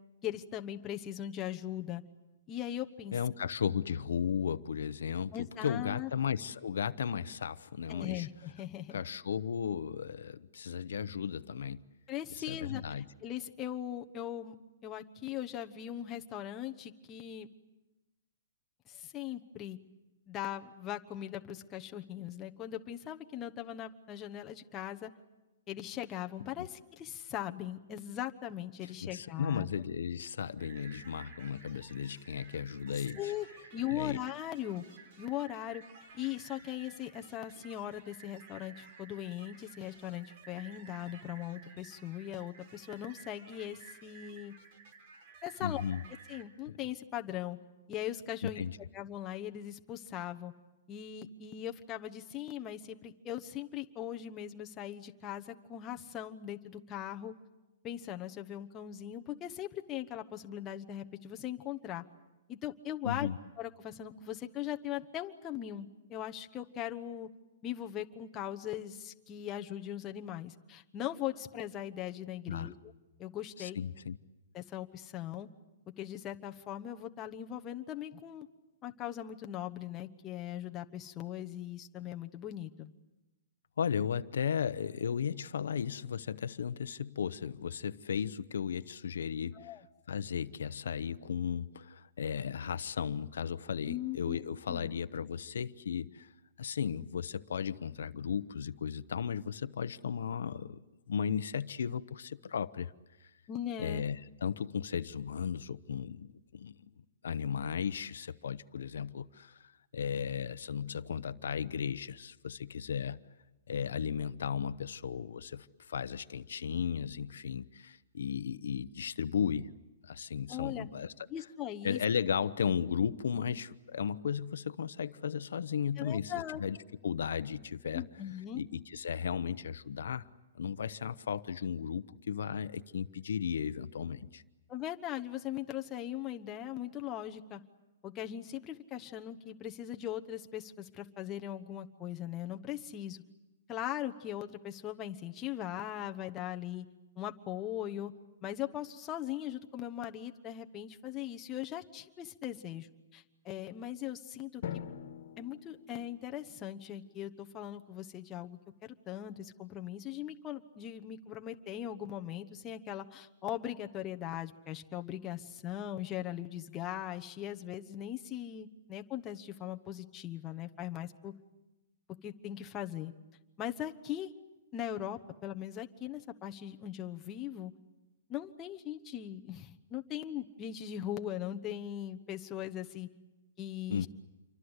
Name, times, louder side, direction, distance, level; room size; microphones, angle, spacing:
voice 1, 0.2-2.0 2.5-3.2 5.3-6.1 7.9-9.0 12.1-14.6 14.8-17.5 18.9-19.8 20.3-25.1 25.7-29.7 32.9-33.5 33.7-34.8 35.2-35.8 36.1-44.5 45.4-45.8 46.3-47.6 47.9-48.6 48.9-50.5 50.9-57.3 57.8-62.0 62.5-63.3 63.6-67.3 67.6-72.9 73.2-73.8 74.5-75.5 76.0-78.5 78.8-82.9 89.5-89.8 93.9-94.4 94.7-94.9 103.5-104.0 120.5-120.9 121.3-122.0 126.0-126.6 127.9-128.6 134.7-137.6 138.0-143.2 143.7-146.9 147.2-148.1 148.4-152.9 153.1-154.8 155.4-171.3 172.2-173.1 173.6-174.3 174.7-177.7 178.3-183.1 183.6-184.1, left 11 dB, 20° left, 1.1 m, -40 dB
voice 2, 3.1-8.3 8.9-11.8 12.3-13.0 29.0-33.3 33.9-34.2 45.6-46.0 46.7-46.8 48.4-48.8 63.0-63.4 72.5-72.7 73.6-74.2 83.8-89.8 90.1-96.3 96.6-102.9 103.2-103.3 103.8-106.7 107.2-113.2 113.7-119.7 120.0-121.1 121.8-126.3 126.6-126.8 127.0-128.0 128.5-130.3 130.5-134.4 183.9-184.1, left 7 dB, 85° left, 0.9 m, -35 dB
sound 1, 30.6-46.4, right 5 dB, 40° right, 3.6 m, -55 dB
Drum, 154.6-157.1, left 9 dB, 60° left, 1.7 m, -43 dB
27.5 x 24.5 x 8.1 m
hypercardioid pair, 165°, 0 cm